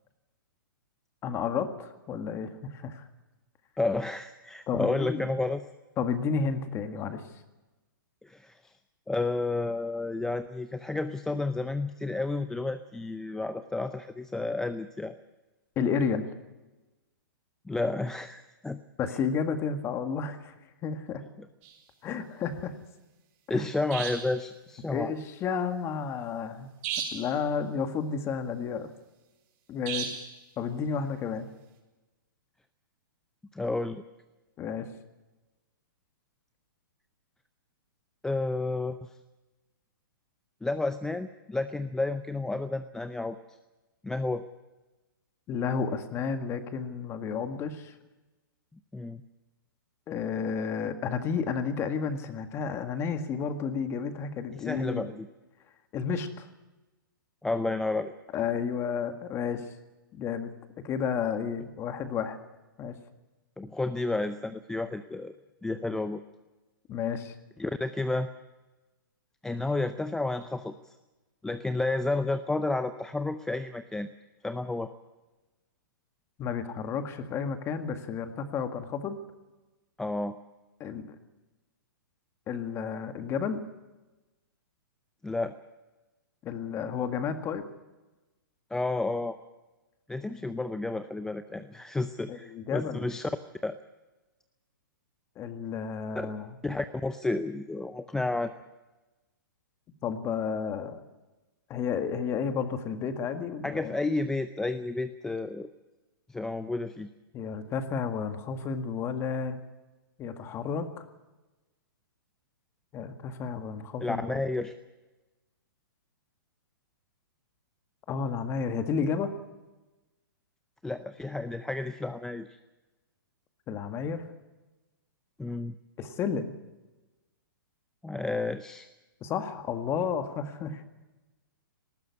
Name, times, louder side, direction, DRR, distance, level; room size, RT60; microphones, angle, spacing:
voice 1, 1.2-3.0 4.7-5.2 6.0-7.3 15.8-16.3 19.0-20.5 20.8-21.2 22.0-22.7 23.5-23.7 24.9-26.7 27.1-28.9 29.7-30.2 30.6-31.5 34.6-34.9 45.5-47.9 50.1-55.0 55.9-56.5 58.3-59.7 60.1-60.5 60.8-62.4 62.8-62.9 66.9-67.3 76.4-79.2 80.8-81.1 82.5-83.6 86.4-87.6 92.3-93.1 95.4-96.6 100.0-101.0 101.7-103.9 107.3-109.6 110.2-111.1 112.9-114.4 118.1-119.3 123.7-124.3 126.0-126.5 129.2-130.8, left 6 dB, 20° left, 9 dB, 1.8 m, -31 dB
voice 2, 3.8-5.6 8.2-8.7 9.1-15.2 17.7-18.8 23.5-25.1 33.5-34.0 38.2-39.1 40.6-43.4 44.0-44.4 48.9-49.2 54.5-55.3 57.4-58.1 63.6-65.3 65.6-66.2 67.6-68.3 69.4-70.9 71.4-74.1 74.4-74.9 80.0-80.4 85.2-85.5 88.7-89.4 90.1-93.3 93.6-93.8 96.2-96.3 96.6-98.5 103.6-105.7 106.3-107.1 114.0-114.7 120.8-122.5 125.4-125.8 128.0-128.9, left 2 dB, 5° left, 11 dB, 0.6 m, -31 dB
sound 1, 21.6-21.8 23.9-24.4 26.8-27.3 29.8-30.4, right 8 dB, 40° right, 4.8 m, -34 dB
19.5 x 14.5 x 9.6 m, 1.1 s
hypercardioid pair, 140°, 12 cm